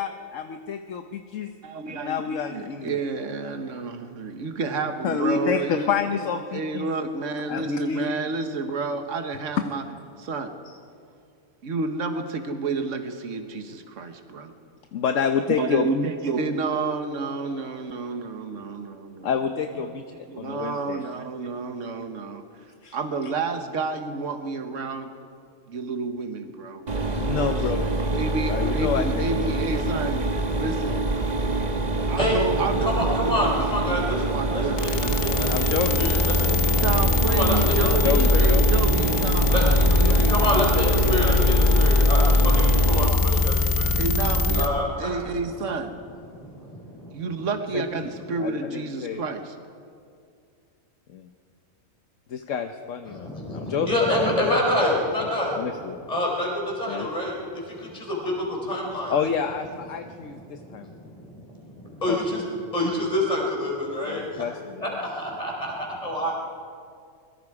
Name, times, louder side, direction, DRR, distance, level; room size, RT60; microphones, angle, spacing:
voice 1, 0.0-1.5 1.9-3.0 5.0-6.9 7.5-8.1 10.7-10.8 14.9-16.1 19.2-21.0 22.8-23.0 23.2-23.3 27.1-27.9 28.5-30.1 35.3-36.6 36.9-37.1 38.0-38.6 40.0-40.3 40.7-40.9 41.2-41.4 47.7-48.1 48.4-49.2 51.1-51.3 52.3-53.9 54.3-54.4 55.5-56.0 56.9-57.1 59.1-60.9 62.1-62.2 64.1-65.0, left 6 dB, 75° left, 6 dB, 1.3 m, -29 dB
voice 2, 1.6-5.9 6.3-9.8 10.2-10.5 11.6-14.5 15.5-19.3 19.9-22.4 22.9-25.1 25.7-26.9 27.1-27.6 27.9-31.0 32.1-35.9 36.6-40.3 40.7-40.8 44.0-45.9 47.1-49.5, right 4 dB, 70° right, 6 dB, 1.6 m, -30 dB
Mechanisms, 26.9-43.1, right 2 dB, 35° right, 1.5 m, -26 dB
voice 3, 32.8-36.8 37.3-38.5 39.4-44.0 44.5-45.2 46.4-47.1 53.1-55.7 56.1-59.1 60.1-64.5 64.8-66.3, left 1 dB, 30° left, -2 dB, 4.8 m, -27 dB
sound 1, 34.8-44.7, left 3 dB, 50° left, 1.5 m, -21 dB
26.5 x 22.0 x 4.9 m, 2.3 s
omnidirectional pair, 1.3 m